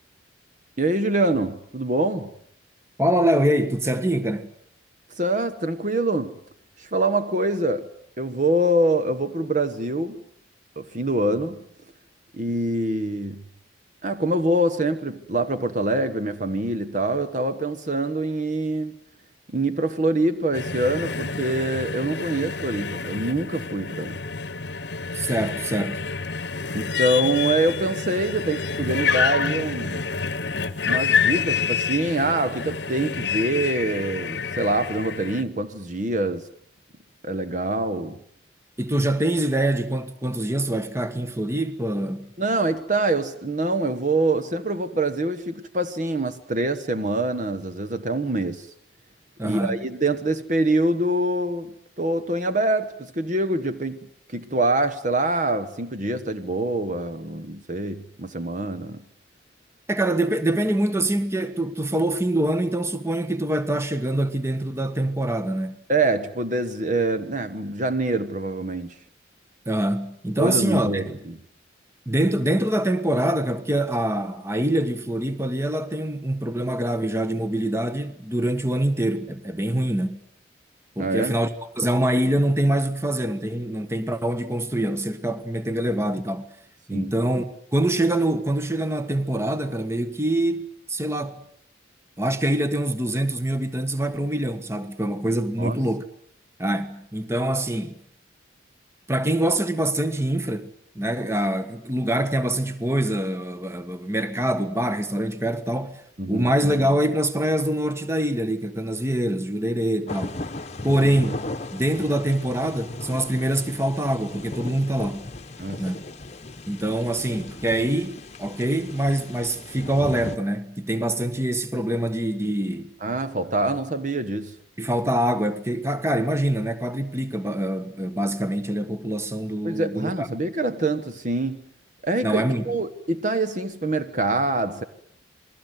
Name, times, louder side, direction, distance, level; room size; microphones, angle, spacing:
voice 1, 0.8-2.3 5.2-6.3 6.8-7.9 8.2-10.2 10.8-11.6 12.3-13.4 14.0-18.9 19.5-24.2 26.7-30.1 30.8-36.4 37.2-38.2 42.4-48.7 49.4-59.0 65.9-68.9 70.4-71.3 81.0-81.3 86.9-87.1 95.6-95.8 106.2-106.5 115.6-115.8 123.0-124.5 129.6-131.6 132.0-134.8, right 2 dB, 40° right, 1.3 m, -25 dB
voice 2, 3.0-4.5 25.1-26.1 38.8-42.3 49.4-49.8 59.9-65.8 69.7-71.2 72.1-80.2 80.9-81.5 81.7-86.5 86.9-87.5 87.7-91.4 92.2-96.0 96.6-98.0 99.1-100.7 100.9-106.0 106.3-110.4 110.8-111.4 111.7-115.3 115.8-116.0 116.7-122.9 124.8-130.3 132.2-132.7, right 1 dB, 15° right, 1.4 m, -24 dB
sound 1, 20.5-35.4, left 6 dB, 60° left, 1.0 m, -28 dB
sound 2, 110.1-120.4, left 2 dB, 35° left, 1.1 m, -36 dB
28.0 x 21.0 x 8.0 m
head